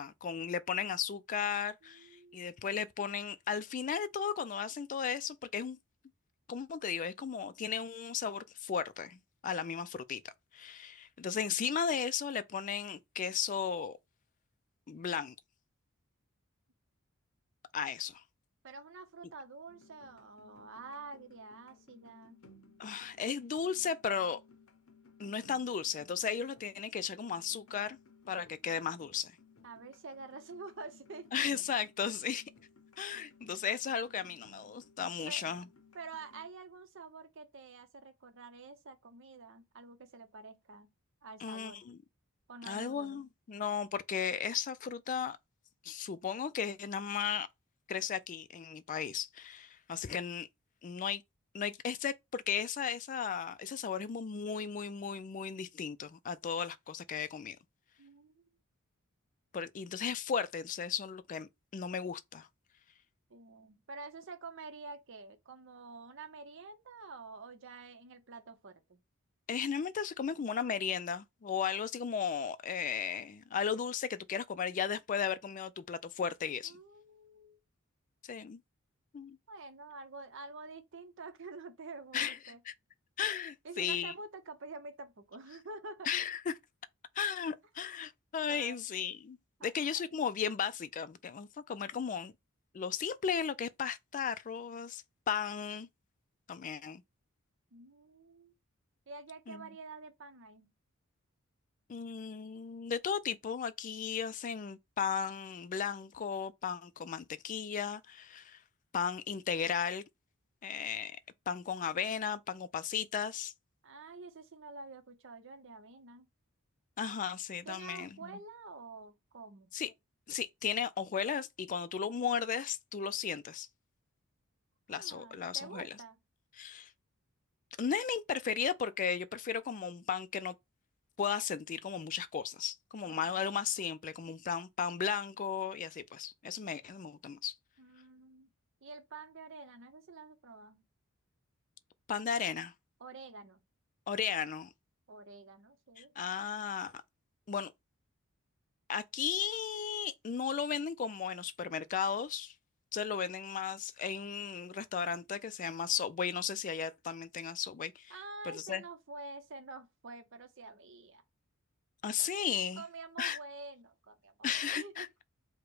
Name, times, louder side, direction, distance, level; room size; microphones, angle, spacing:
voice 1, 0.0-5.8 6.5-10.2 10.5-14.0 14.9-15.3 17.7-18.2 22.8-24.4 25.2-28.0 28.3-29.3 31.3-32.4 33.0-35.7 41.4-42.0 42.6-45.4 45.8-47.5 47.9-50.5 50.8-51.2 51.5-57.6 59.5-62.5 69.5-76.7 78.2-78.6 79.1-79.4 82.1-82.4 82.7-82.8 83.2-84.1 86.1-86.5 87.2-89.4 89.6-92.3 92.7-95.9 96.5-97.0 99.5-99.7 101.9-108.6 108.9-110.0 110.6-111.2 111.5-113.5 117.0-118.4 119.7-119.9 120.3-123.7 124.9-126.0 126.6-126.9 127.8-130.5 131.2-137.5 142.1-142.7 144.1-144.7 146.0-147.0 147.5-147.7 148.9-152.5 152.9-158.1 158.5-158.8 162.0-162.8 163.2-163.4 164.4-165.1, left 7 dB, 40° left, 0.3 m, -35 dB
voice 2, 1.8-2.5 18.6-22.4 29.6-31.5 35.2-35.5 35.9-40.9 41.2-41.9 42.5-43.2 58.0-58.4 63.3-69.0 76.6-77.6 79.5-82.6 83.6-86.1 88.4-88.8 89.6-90.1 97.7-98.5 99.1-100.7 113.8-116.3 117.6-119.7 124.9-126.2 133.0-133.5 137.8-138.5 138.8-140.8 143.0-143.6 145.1-146.1 158.1-161.2 162.2-162.3 162.8-165.2, right 3 dB, 65° right, 0.7 m, -48 dB
sound 1, 19.7-36.5, left 4 dB, 75° left, 0.6 m, -61 dB
4.8 x 2.2 x 4.7 m
head